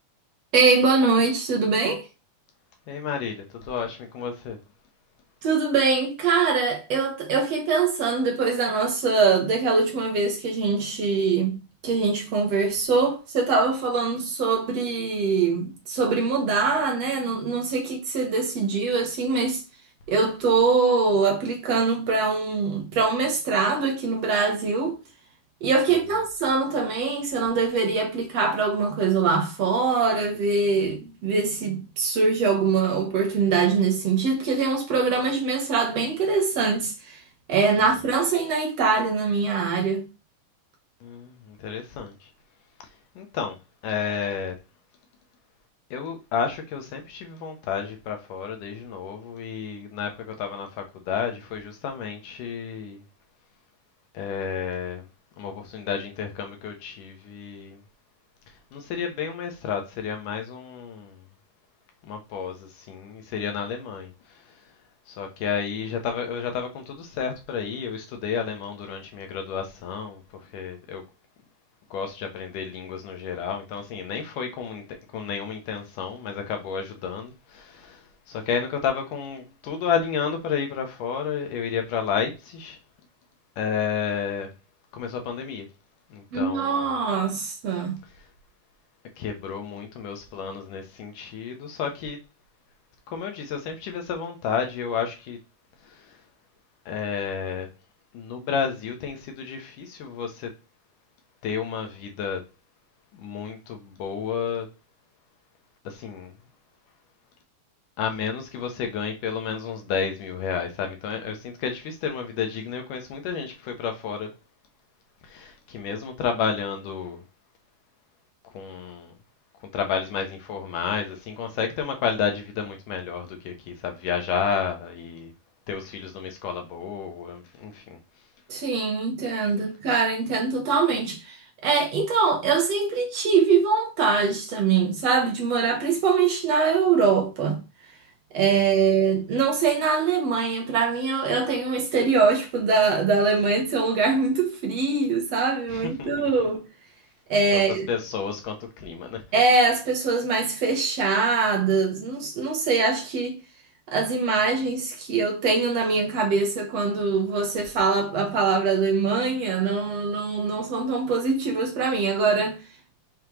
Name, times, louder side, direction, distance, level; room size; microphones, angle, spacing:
voice 1, 0.5-2.1 5.4-11.6 11.8-19.6 20.1-25.0 25.6-37.2 37.5-40.0 86.3-88.0 128.5-131.4 131.6-137.6 138.3-146.6 147.3-147.9 149.3-153.4 153.9-162.6, right 4 dB, 55° right, 2.5 m, -23 dB
voice 2, 2.9-4.6 37.7-37.8 41.0-42.3 43.2-44.6 45.9-53.0 54.1-55.1 55.4-57.8 58.7-61.2 62.0-64.6 65.1-71.1 71.9-82.8 83.6-84.5 84.9-85.7 86.1-86.9 88.2-88.3 89.2-92.2 93.1-95.4 95.8-96.2 96.9-97.7 98.1-100.5 101.4-102.4 103.1-104.7 105.8-106.3 108.0-114.3 115.2-117.2 118.5-119.1 119.6-125.3 125.7-128.0 138.5-138.6 145.7-146.5 147.5-149.2, left 6 dB, 80° left, 2.8 m, -31 dB
6.6 x 5.6 x 3.1 m
omnidirectional pair, 3.7 m